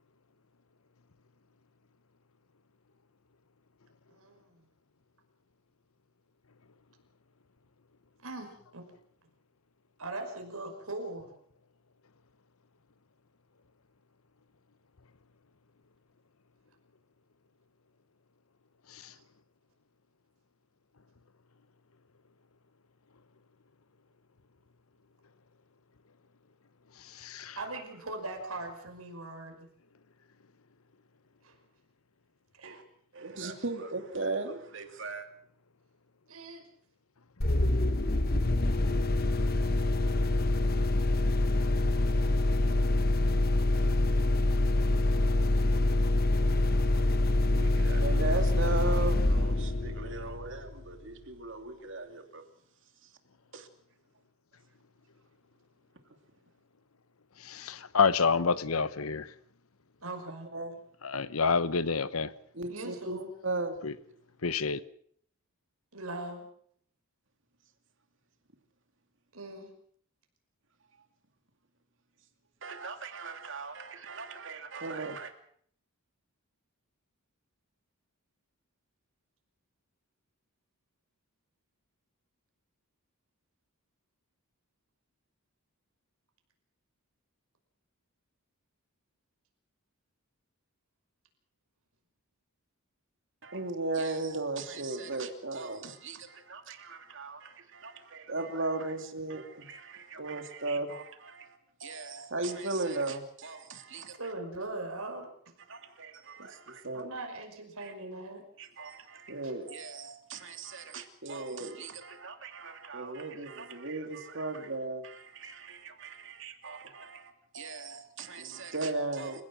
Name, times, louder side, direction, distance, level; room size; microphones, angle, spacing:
voice 1, 4.1-4.7 8.2-8.9 10.0-11.3 19.1-19.2 27.6-29.7 31.4-31.6 32.5-32.8 36.3-36.6 60.0-60.5 62.7-63.3 65.9-66.5 69.3-69.7 104.2-105.6 106.9-108.4 109.4-109.5, right 2 dB, 90° right, 5.5 m, -40 dB
voice 2, 27.0-27.6 57.4-59.3 61.0-62.3 63.8-63.9 64.4-64.8, left 5 dB, 80° left, 1.0 m, -28 dB
voice 3, 33.1-35.3 47.5-52.4 53.5-53.7 60.5-60.8 62.5-63.2 63.4-63.8 72.6-75.3 93.4-104.2 105.7-107.1 107.8-107.9 108.6-119.4, right 3 dB, 60° right, 2.8 m, -37 dB
sound 1, 37.4-50.9, left 2 dB, 45° left, 1.3 m, -26 dB
29.5 x 16.5 x 6.3 m
head